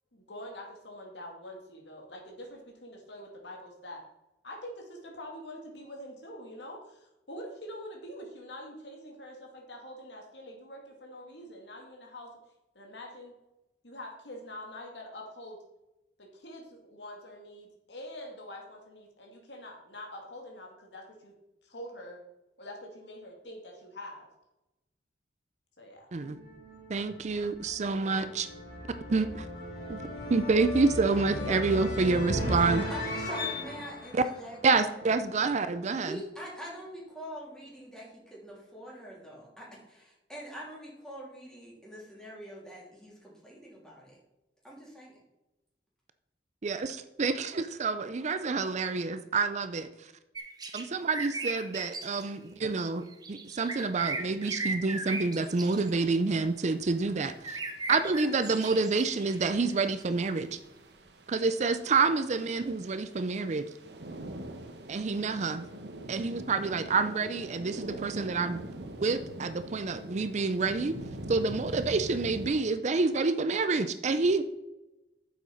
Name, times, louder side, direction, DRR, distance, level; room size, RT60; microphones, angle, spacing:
voice 1, 0.1-4.0 4.4-12.3 12.7-13.3 13.8-15.6 16.2-21.3 21.6-22.2 22.6-24.3 25.8-26.1, left 1 dB, 80° left, 1 dB, 2.1 m, -45 dB
sound 1, 26.1-35.2, left 1 dB, 60° left, 3.6 m, -36 dB
voice 2, 26.9-28.5 29.1-29.5 29.9-30.0 30.3-32.8 34.1-34.2 34.6-36.2 46.6-50.1 50.7-57.6 57.9-60.6 61.3-63.7 64.9-65.7 66.1-68.6 69.0-70.9 71.3-74.4, right 4 dB, 40° right, 11 dB, 0.5 m, -28 dB
voice 3, 32.9-34.6 34.8-34.9 36.0-44.2 44.6-45.2, equal, 5° left, -5 dB, 3.4 m, -44 dB
sound 2, 50.3-50.8 51.1-52.2 53.1-56.0 57.4-60.0, right 3 dB, 25° right, 1.0 m, -37 dB
sound 3, 55.0-72.5, right 1 dB, 70° right, 1.1 m, -44 dB
9.6 x 7.3 x 4.5 m, 0.98 s
head